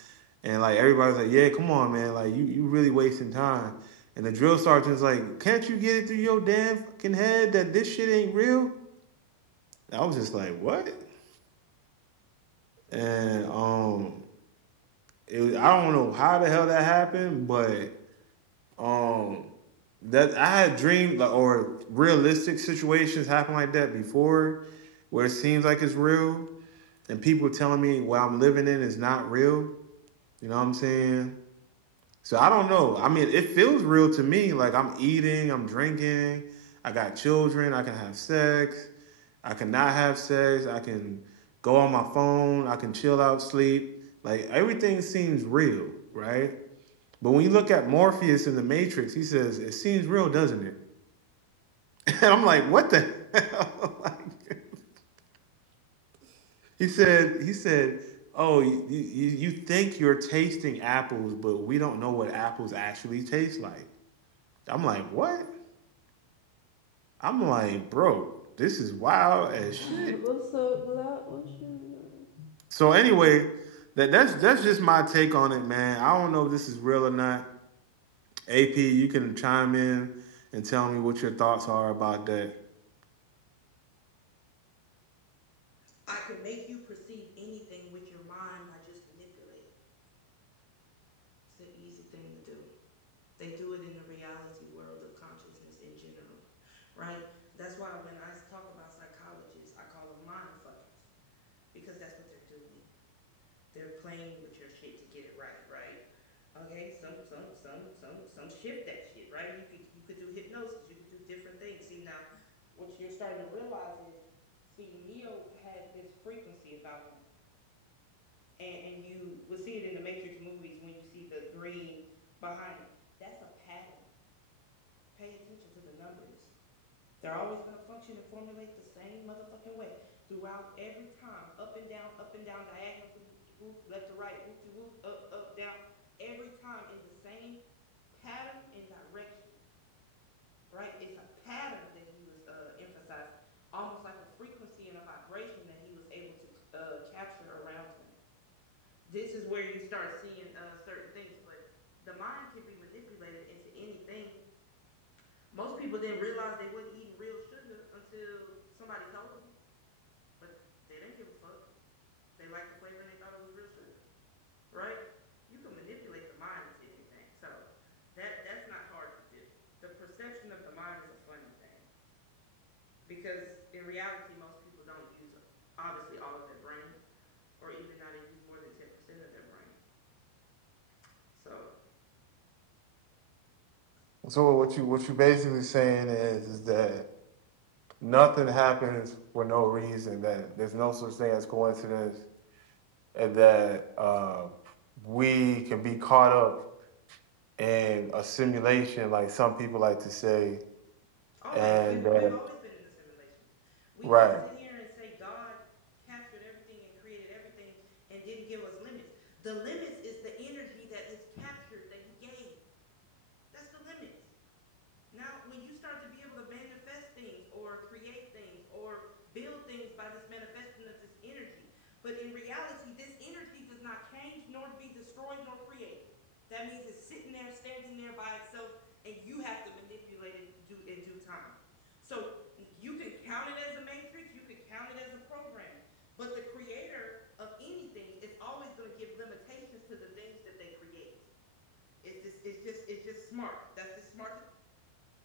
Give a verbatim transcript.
And like everybody's like, yeah, come on, man, like you you really wasting time. And the drill sergeant's like, can't you get it through your damn fucking head that this shit ain't real? I was just like, what? And um, it was, I don't know how the hell that happened, but um, that I had dreamed like, or realistic situations happen like that before, where it seems like it's real, and people telling me what I'm living in is not real. You know what I'm saying? So I don't know. I mean, it feels real to me. Like I'm eating, I'm drinking, I got children, I can have sex, I can not have sex, I can go on my phone, I can chill out, sleep. Like everything seems real, right? But when you look at Morpheus in the Matrix, he says, it seems real, doesn't it? And I'm like, what the hell? Like, he said, he said, oh, you, you, you think you're tasting apples, but we don't know what apples actually taste like. I'm like, what? I'm like, bro, this is wild as shit. What's up with that? What's your... So anyway, that that's that's just my take on it, man. I don't know if this is real or not. A P, you can chime in and tell me what your thoughts are about that. I can make you perceive anything with your mind by just manipulating. It's an easy thing to do. They do it in the reality world of consciousness in general, right? That's why when I talk about psychologists, I call them mind fuckers, because that's what they're doing. They're playing with your shit to get it right, right? Okay, some some some some some shift that shit, right? You could you could do hypnosis, you could do different things. See now, what you're starting to realize is, see, Neo had this frequency about him, and and you will see it in the Matrix movies when you see the green behind him. That's a pattern. Pay attention to the numbers. They're always going to function and formulate the same motherfucking way throughout every time. Up and down, up and down, diagonal, whoop, left to right, whoop to whoop, up, up, down. Every time in the same pattern and direction. Right? It's a pattern that he was uh, emphasizing. Almost like a frequency and a vibration that he was able to uh, capture around him. This is where you start seeing uh, certain things. But the mind can be manipulated into anything. Most people didn't realize they wasn't eating real sugar until somebody told them. But they didn't give a fuck. They liked the flavor and they thought it was real sugar. Right? You can manipulate the mind into anything. So that that's not hard to do. The perception of the mind is a funny thing. Because in reality, most people don't use, obviously, all of their brain. Or even not use more than ten percent of their brain. So... So what you what you basically saying is is that nothing happens for no reason, that there's no such thing as coincidence, and that uh, we can be caught up in a simulation, like some people like to say, oh, and we've, uh, we've always been in a simulation. We right. Sit here and say God captured everything and created everything and didn't give us limits. The limits is the energy that is captured that He gave. That's the limits. Now, when you start to be able to manifest things or create things or build things by this manifesting of this energy, but in reality, this energy does not change nor be destroyed nor created. That means it's sitting there, standing there by itself, and you have to manipulate it in due, in due time. So you can count it as a matrix, you can count it as a program, but the creator of anything is always going to give limitations to the things that they create. It's just, it's just, it's just smart. That's just smart.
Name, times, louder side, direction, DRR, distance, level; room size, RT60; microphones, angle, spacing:
voice 1, 0.4-3.7 4.2-8.7 9.9-11.0 12.9-14.2 15.3-17.9 18.8-19.5 20.0-24.6 25.1-26.5 27.1-29.7 30.4-31.3 32.3-36.4 36.8-38.9 39.4-41.2 41.6-43.8 44.2-46.5 47.2-50.7 52.1-53.1 53.3-54.3 56.8-58.0 58.3-63.9 64.7-65.5 67.2-68.3 68.6-70.2 72.7-73.5 74.0-77.4 78.5-80.1 80.5-82.5 184.2-187.1 188.0-192.2 193.2-194.5 195.0-196.6 197.6-200.6 201.6-202.3 204.0-204.4, right 11 dB, 80° right, 13 dB, 3.0 m, -25 dB
voice 2, 69.7-72.5, left 9 dB, 80° left, 5 dB, 2.2 m, -34 dB
voice 3, 85.8-89.6 91.5-92.7 93.4-100.7 101.7-102.8 103.7-114.2 114.8-117.2 118.6-122.0 122.4-122.9 123.2-124.0 125.2-126.5 127.2-135.8 136.2-137.6 138.1-139.4 140.7-143.3 143.7-148.1 149.1-151.6 152.0-154.4 155.3-159.5 160.4-160.5 160.9-161.6 162.4-164.0 164.7-165.0 165.5-169.4 169.8-171.8 173.1-175.4 175.8-177.0 177.6-179.7 181.4-181.7 186.7-186.8 201.4-203.4 203.6-205.6 206.0-212.6 213.5-214.1 215.1-219.0 219.3-226.0 226.5-228.7 229.0-231.5 231.8-232.3 232.6-237.1 237.4-241.1 242.0-244.4, left 2 dB, 55° left, -1 dB, 2.1 m, -46 dB
18.5 x 7.9 x 4.9 m, 0.81 s
omnidirectional pair, 5.5 m